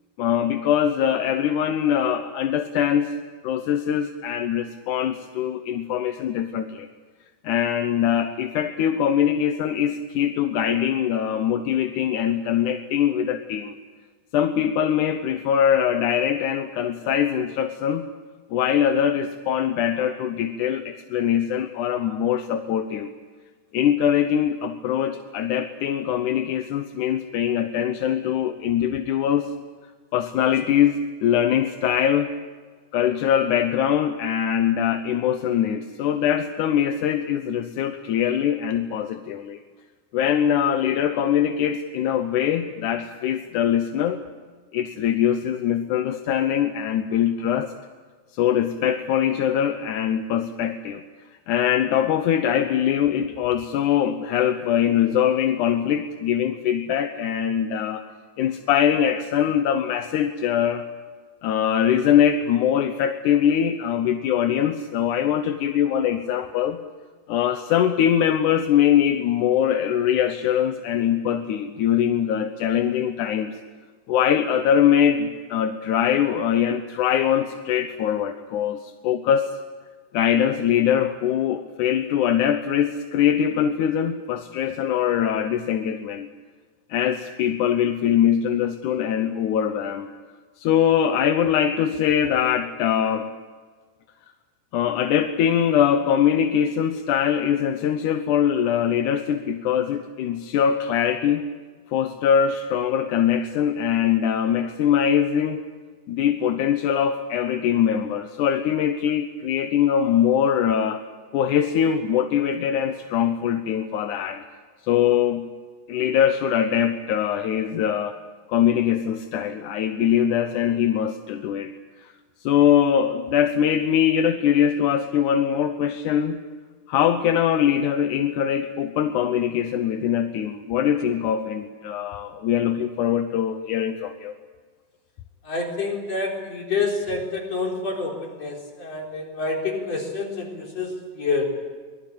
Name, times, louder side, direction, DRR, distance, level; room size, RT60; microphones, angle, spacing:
voice 1, 0.2-3.1 3.4-6.9 7.4-13.7 14.3-18.1 18.5-23.1 23.7-29.5 30.1-32.3 32.9-39.6 40.1-44.2 44.7-47.7 48.3-51.0 51.5-58.0 58.4-60.9 61.4-66.8 67.3-73.6 74.1-79.5 80.1-86.3 86.9-90.1 90.6-93.3 94.7-101.4 101.9-105.7 106.1-111.0 111.3-114.4 114.9-115.5 115.9-118.2 118.5-121.7 122.4-126.4 126.9-134.3, left 9 dB, 70° left, 8 dB, 2.1 m, -22 dB
voice 2, 135.4-141.6, left 3 dB, 45° left, 0 dB, 5.2 m, -27 dB
25.0 x 20.5 x 8.8 m, 1.5 s
omnidirectional pair, 4.1 m